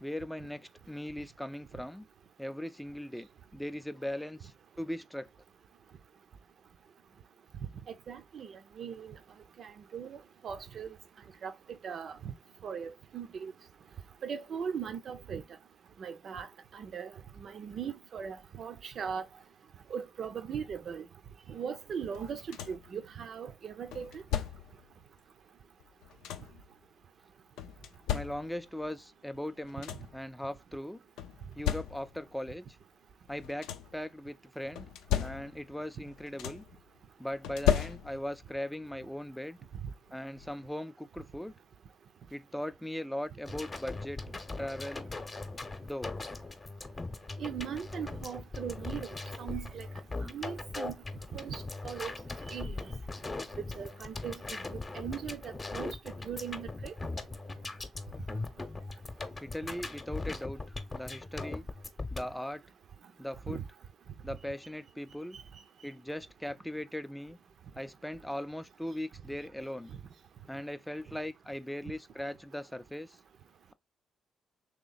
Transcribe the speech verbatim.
where my next meal is coming from every single day. There is a balance to be struck. Exactly. I mean, I can do hostels and rough it uh, for a few days, but a whole month of it, uh, my back and uh, my need for a hot shower would probably rebel. What's the longest trip you have ever taken? My longest was about a month and a half through Europe after college. I backpacked with friend and it was incredible, but by the end I was craving my own bed and some home cooked food. It taught me a lot about budget travel though. A month and a half through Europe sounds like an amazing post-college experience. Which uh, countries did you enjoy the most during the trip? Italy, without a doubt, the history, the art, the food, the passionate people, it just captivated me. I spent almost two weeks there alone, and I felt like I barely scratched the surface.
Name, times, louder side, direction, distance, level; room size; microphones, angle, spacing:
voice 1, 0.0-2.0 2.4-5.3 28.1-31.0 31.6-32.7 33.3-34.9 35.2-36.6 37.2-39.6 40.1-41.5 42.3-44.2 44.6-45.1 45.8-46.2 59.4-60.6 60.9-61.6 62.1-62.6 63.2-63.6 64.2-65.4 65.8-67.4 67.8-69.9 70.5-73.2, left 1 dB, 5° left, 0.4 m, -39 dB
voice 2, 8.1-9.2 9.6-10.2 10.4-10.9 11.4-12.3 12.6-13.5 14.2-15.4 16.0-16.5 16.7-17.1 17.4-19.2 19.9-21.0 21.5-24.2 47.4-49.9 50.2-50.9 51.3-52.1 52.5-52.7 53.8-56.9 63.5-63.6, right 7 dB, 60° right, 0.6 m, -39 dB
sound 1, 22.1-22.9 23.9-24.9 25.8-26.7 27.6-28.8 29.3-29.4 29.6-30.3 31.2-32.3 33.3-34.0 34.8-35.8 36.1-36.8 37.4-38.4 39.7-39.8 40.3-40.5, left 9 dB, 85° left, 0.4 m, -35 dB
sound 2, 43.4-62.3, left 3 dB, 30° left, 0.8 m, -40 dB
3.1 x 3.0 x 3.9 m
supercardioid pair, 60°, 0 cm